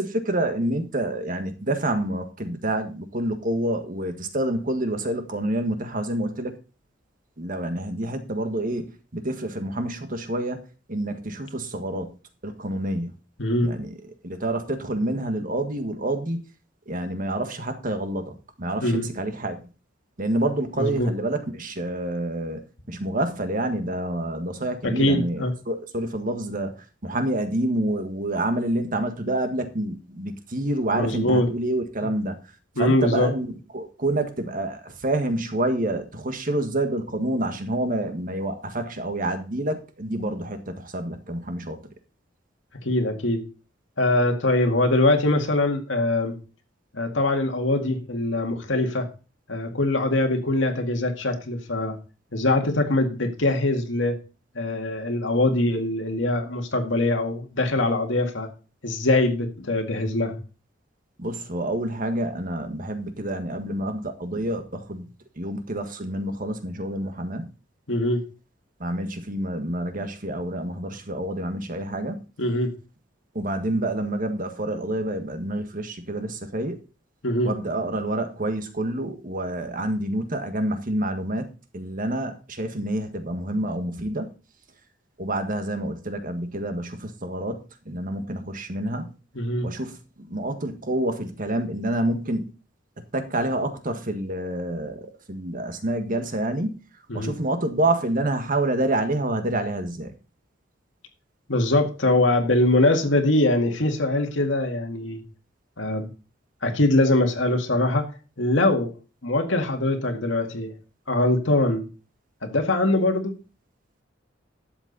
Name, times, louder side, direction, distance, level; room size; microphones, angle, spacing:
voice 1, 0.0-6.5 7.4-12.2 12.4-13.1 13.6-13.9 14.2-16.4 16.9-19.7 20.2-32.4 32.7-41.8 61.2-65.1 65.3-67.5 68.8-72.2 73.3-76.8 77.4-84.3 85.2-89.1 89.6-92.5 93.1-96.8 97.1-100.1, right 1 dB, 45° right, 1.6 m, -28 dB
voice 2, 13.4-13.7 18.8-19.1 20.8-21.1 24.8-25.5 30.9-31.5 32.8-33.3 42.8-43.4 44.0-46.4 46.9-49.1 49.5-52.0 52.3-54.1 54.6-58.5 58.8-60.4 67.9-68.2 72.4-72.7 77.2-77.5 89.4-89.7 97.1-97.3 101.5-105.2 105.8-106.1 106.6-108.0 108.4-108.9 109.2-110.7 111.1-111.9 112.4-113.3, left 2 dB, 80° left, 2.1 m, -22 dB
12.0 x 7.9 x 4.1 m
head